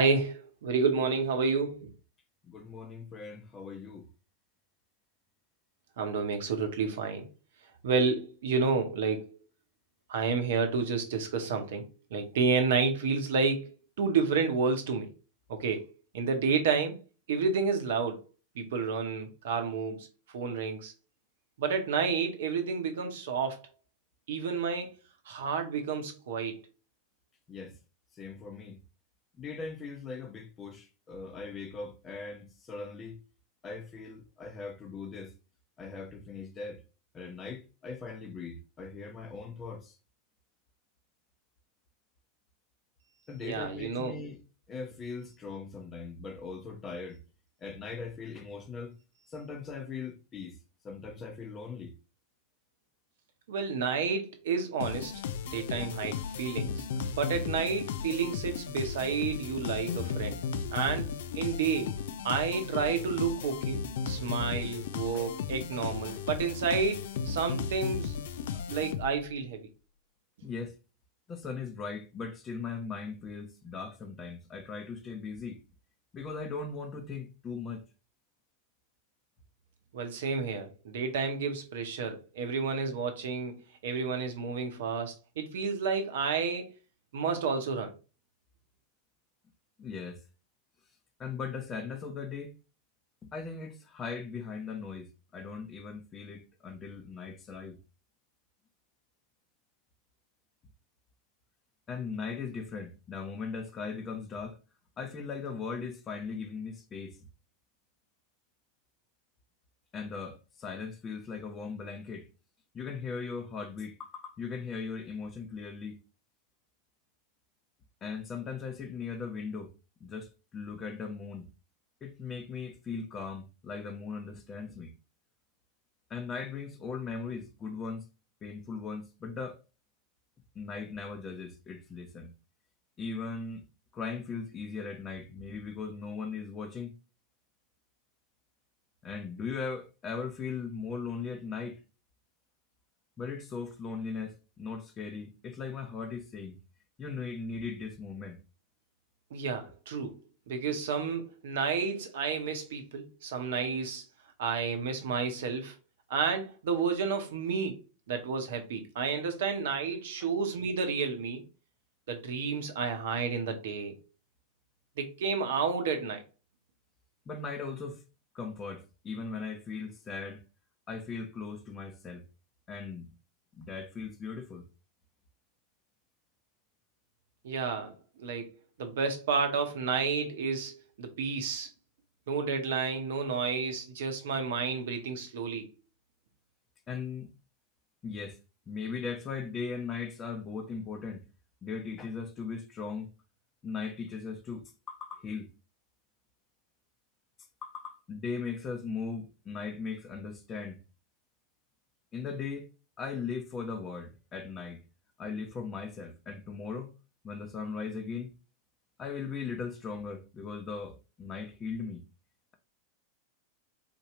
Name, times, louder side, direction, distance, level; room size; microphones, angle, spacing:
voice 1, 0.0-1.9 6.0-7.3 7.8-9.4 10.1-15.1 15.5-15.9 16.1-17.0 17.3-18.2 18.5-20.1 20.3-20.9 21.6-23.6 24.3-25.0 25.3-26.6 43.4-44.1 53.5-56.9 57.1-60.4 60.7-61.1 61.3-61.9 62.2-63.8 64.1-68.1 68.7-69.6 79.9-86.7 87.1-88.0 149.3-150.2 150.5-154.0 154.4-155.7 156.1-157.8 158.1-161.4 162.1-164.0 165.0-166.2 177.4-177.9 178.2-178.5 178.8-181.7 182.3-185.7, right 5 dB, 60° right, 0.8 m, -30 dB
voice 2, 2.4-4.1 27.5-27.8 28.2-28.8 29.4-33.2 33.6-35.3 35.8-36.8 37.1-40.0 43.3-44.4 44.7-47.2 47.6-49.0 49.3-50.6 50.8-51.9 65.1-65.2 70.4-70.7 71.3-75.6 76.1-77.8 89.8-90.2 91.2-92.5 93.2-97.8 101.9-104.6 105.0-107.2 109.9-112.3 112.7-116.0 118.0-119.7 120.0-121.5 122.0-124.9 126.1-128.0 128.4-129.6 130.5-132.3 133.0-133.6 133.9-137.0 139.0-141.8 143.2-146.6 147.0-148.4 167.3-168.0 168.3-170.4 170.9-172.3 172.7-173.1 173.6-174.7 186.9-187.3 188.0-188.4 188.7-191.2 191.6-193.1 193.6-195.5 197.6-200.8 202.1-202.7 203.0-204.8 205.2-206.9 207.2-208.4 209.0-212.0, left 5 dB, 25° left, 0.9 m, -39 dB
sound 1, 54.8-69.4, left 6 dB, 60° left, 0.3 m, -35 dB
4.3 x 2.8 x 3.0 m
figure-of-eight pair, 90°, 0 cm